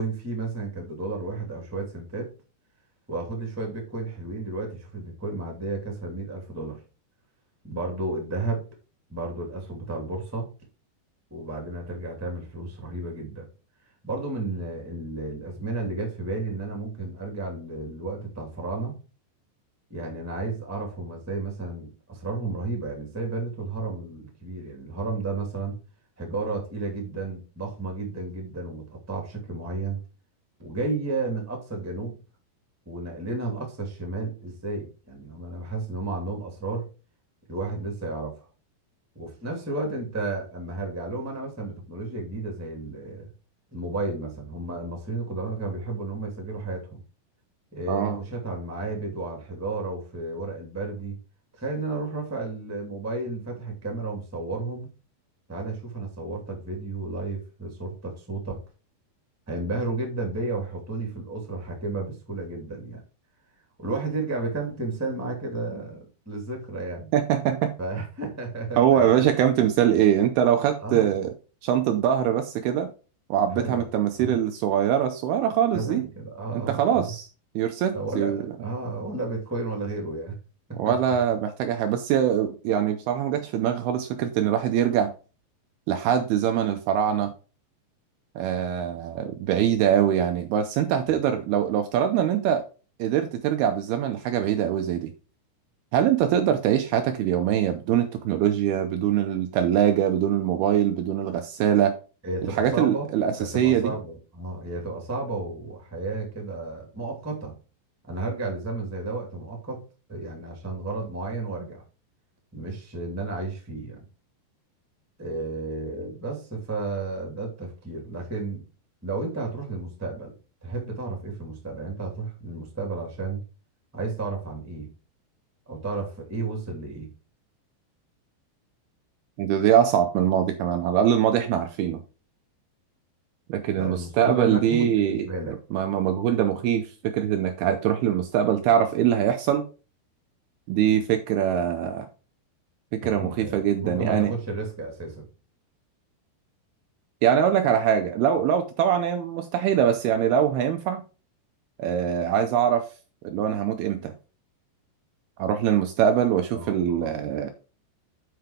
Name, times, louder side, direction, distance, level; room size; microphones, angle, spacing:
voice 1, 0.0-2.3 3.1-6.8 7.6-8.6 9.1-10.5 11.3-13.5 14.0-19.0 19.9-25.8 26.2-30.0 30.6-32.2 32.8-36.9 37.5-38.3 39.1-43.3 43.7-47.0 47.7-51.1 51.6-54.9 55.5-58.6 59.5-63.0 63.8-67.1 67.8-69.1 70.8-71.2 73.5-74.4 75.7-77.1 77.9-80.4 80.7-80.9 91.1-91.2 102.2-107.5 108.1-109.8 110.1-111.8 112.5-114.1 115.2-118.6 119.0-120.3 120.6-123.4 123.9-124.9 125.7-127.1 133.7-135.5 143.0-145.2 156.5-157.3, right 3 dB, 5° right, 1.7 m, -32 dB
voice 2, 47.9-48.2 67.1-67.7 68.8-71.3 71.6-72.9 73.3-76.1 76.7-77.3 77.6-78.5 80.8-85.1 85.9-87.3 88.4-92.7 93.0-95.1 95.9-102.0 102.4-103.9 129.4-132.0 133.5-139.6 140.7-142.1 142.9-144.3 147.2-151.0 151.8-152.9 153.2-154.1 155.4-157.5, right 9 dB, 80° right, 2.4 m, -23 dB
7.8 x 5.8 x 5.1 m
omnidirectional pair, 5.0 m